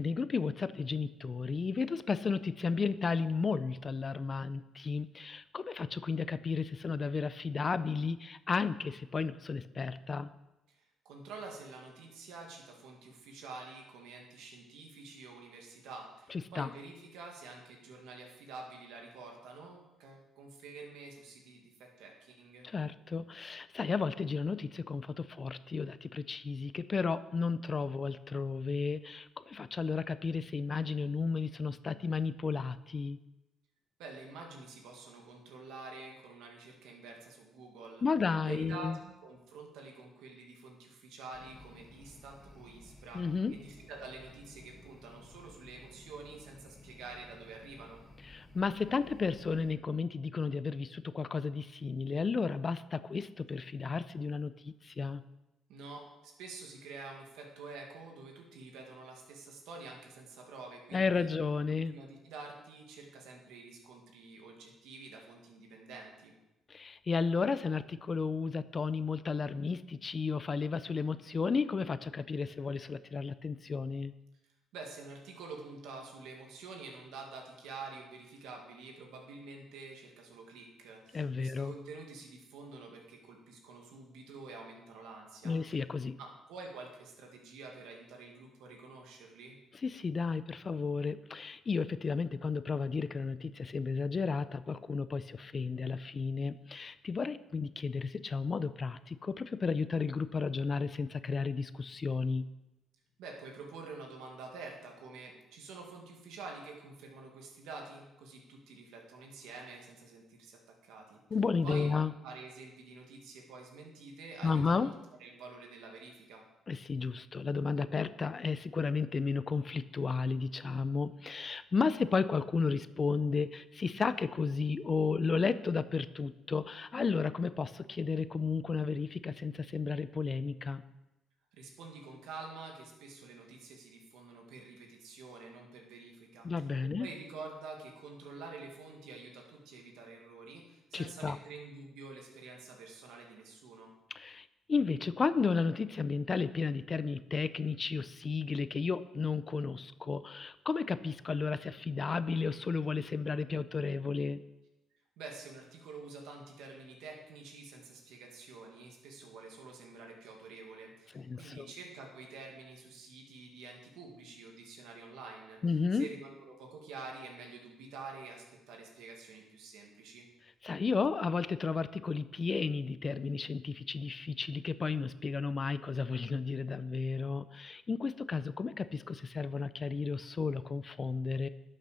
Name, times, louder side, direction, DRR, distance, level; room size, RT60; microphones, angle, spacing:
voice 1, 0.0-10.3 16.3-16.7 22.6-33.2 38.0-39.0 43.1-43.5 48.3-55.2 60.9-61.9 66.7-74.1 81.1-81.7 85.4-86.2 89.8-102.4 111.3-112.1 114.4-114.9 116.7-130.8 136.4-137.1 140.9-141.4 144.1-154.4 161.1-161.7 165.6-166.1 170.6-181.5, left 5 dB, 40° left, 14 dB, 0.5 m, -33 dB
voice 2, 10.7-22.7 34.0-38.0 38.5-43.2 43.5-48.0 55.7-61.3 61.9-66.3 74.7-85.6 86.2-89.6 103.2-111.2 111.6-111.9 112.2-114.9 115.2-116.4 131.5-136.7 137.0-143.9 155.2-165.6 165.9-170.3, right 3 dB, 90° right, 2 dB, 2.0 m, -48 dB
sound 1, 41.3-49.7, left 1 dB, 15° left, 2.2 m, -56 dB
12.0 x 6.6 x 5.0 m, 0.97 s
cardioid pair, 85°, 0 cm